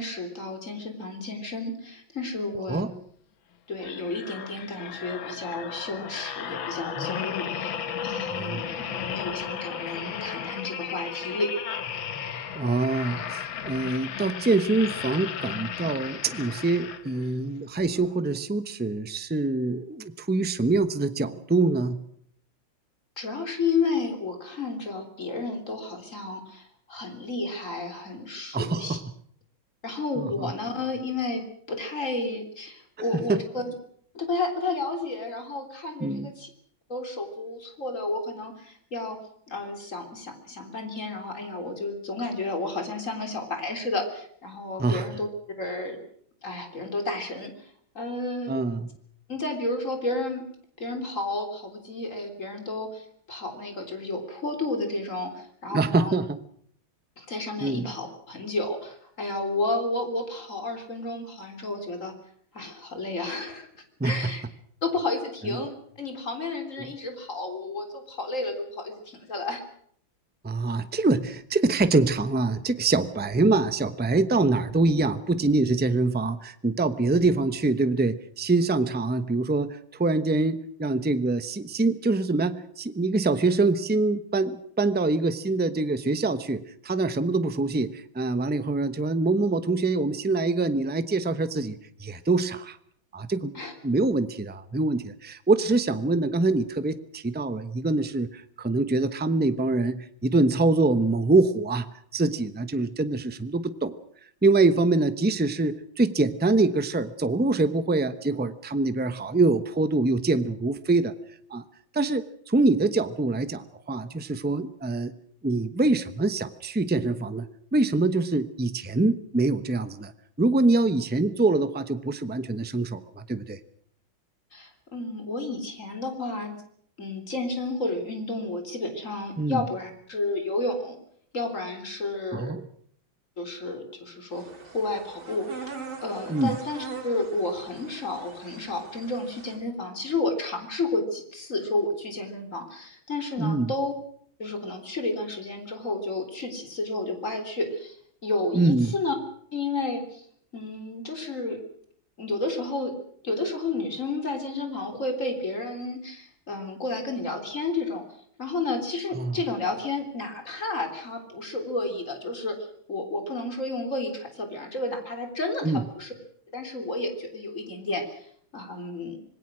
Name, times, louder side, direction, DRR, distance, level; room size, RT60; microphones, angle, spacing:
voice 1, 0.0-2.9 3.7-7.8 8.0-8.7 9.1-11.5 23.2-29.0 29.8-33.7 34.1-36.5 36.9-39.2 39.5-45.3 45.6-46.0 46.4-47.7 48.0-48.5 49.3-50.4 50.8-56.2 57.2-62.1 62.5-63.7 64.0-64.4 64.8-69.6 93.5-93.7 124.5-126.5 127.0-131.0 131.3-132.6 133.4-135.8 136.0-143.9 144.4-148.0 148.2-149.2 149.5-150.3 150.5-151.6 152.2-152.9 153.2-158.0 158.4-166.1 166.5-168.3 168.5-169.2, left 2 dB, 35° left, 4 dB, 3.8 m, -31 dB
sound 1, 3.8-17.4 17.9-18.1, left 8 dB, 70° left, 1.9 m, -34 dB
voice 2, 8.3-8.6 12.5-22.1 28.5-29.0 30.2-30.5 33.1-33.4 36.0-36.3 44.8-45.1 48.5-48.9 55.7-56.4 57.6-57.9 64.0-64.4 65.5-65.6 66.8-66.9 70.4-92.8 93.1-93.5 93.8-103.9 104.4-111.1 111.5-111.6 111.9-115.2 115.4-120.1 120.4-123.6 129.4-129.6 132.3-132.6 136.3-136.6 143.4-143.7 148.5-148.9 159.1-159.4 165.6-165.8, right 3 dB, 10° right, 10 dB, 0.5 m, -25 dB
sound 2, 134.3-139.6, right 5 dB, 70° right, 3.9 m, -41 dB
26.0 x 20.0 x 6.3 m, 0.63 s
omnidirectional pair, 2.2 m